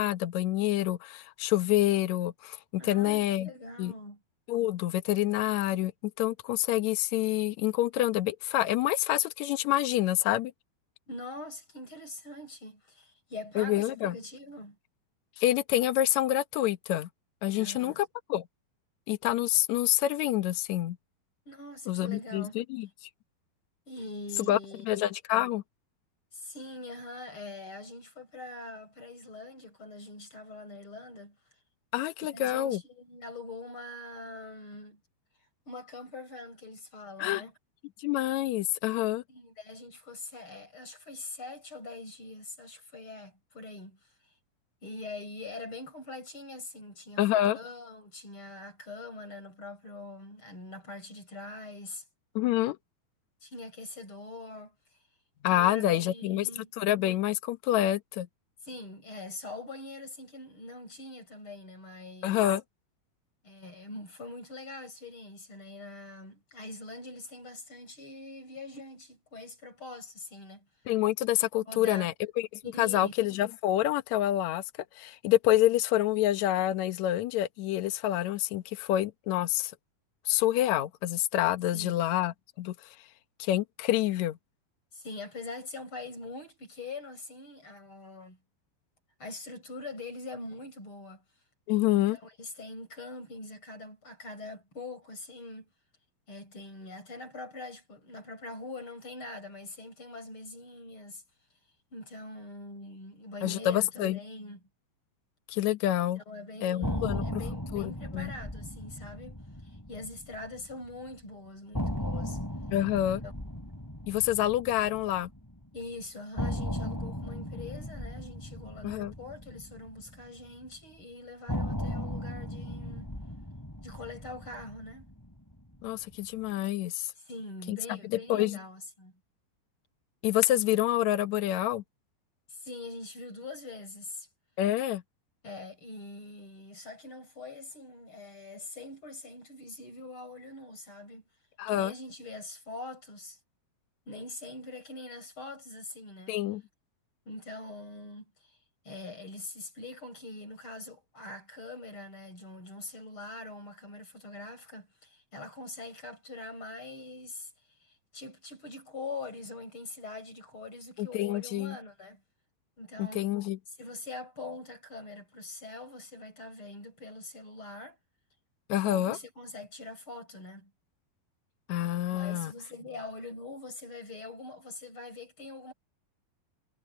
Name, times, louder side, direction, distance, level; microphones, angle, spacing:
voice 1, 0.0-3.5 3.8-3.9 4.5-5.9 6.2-10.5 13.5-14.1 15.4-17.1 17.4-18.5 19.1-21.0 21.9-22.9 24.5-24.6 24.8-25.6 31.9-32.8 37.2-37.4 38.0-39.2 47.2-47.6 52.3-52.8 55.4-58.3 62.2-62.6 70.9-72.5 72.8-74.6 74.9-79.7 80.3-82.9 83.4-84.4 91.7-92.2 103.4-104.2 105.5-106.2 106.6-107.4 107.7-108.3 112.7-113.2 114.1-115.3 118.8-119.1 125.8-127.1 127.7-128.6 130.2-131.8 134.6-135.0 141.6-141.9 146.3-146.6 161.0-161.8 163.0-163.6 168.7-169.2 171.7-172.5, left 14 dB, 85° left, 1.6 m, -27 dB
voice 2, 2.8-4.2 11.1-14.8 17.5-18.0 21.5-22.6 23.9-24.8 26.3-31.4 32.3-35.0 35.7-37.5 39.3-44.0 44.8-52.0 53.4-54.7 55.5-56.7 58.6-62.4 63.4-70.7 71.6-72.1 72.6-73.1 81.7-82.0 84.9-88.4 89.2-91.2 91.9-95.7 96.3-101.2 101.9-104.6 106.3-109.4 109.6-112.4 115.7-123.1 123.8-125.1 127.1-129.1 132.5-134.3 135.4-141.2 141.7-143.4 144.1-146.4 147.3-148.6 148.8-157.5 158.1-162.2 162.8-163.2 163.8-168.0 168.8-170.7 172.1-175.7, left 2 dB, 30° left, 8.1 m, -43 dB
sound 1, 106.8-110.9 111.2-111.3 111.7-115.8 116.4-120.7 121.5-125.8, left 1 dB, 5° left, 2.5 m, -37 dB
omnidirectional pair, 4.6 m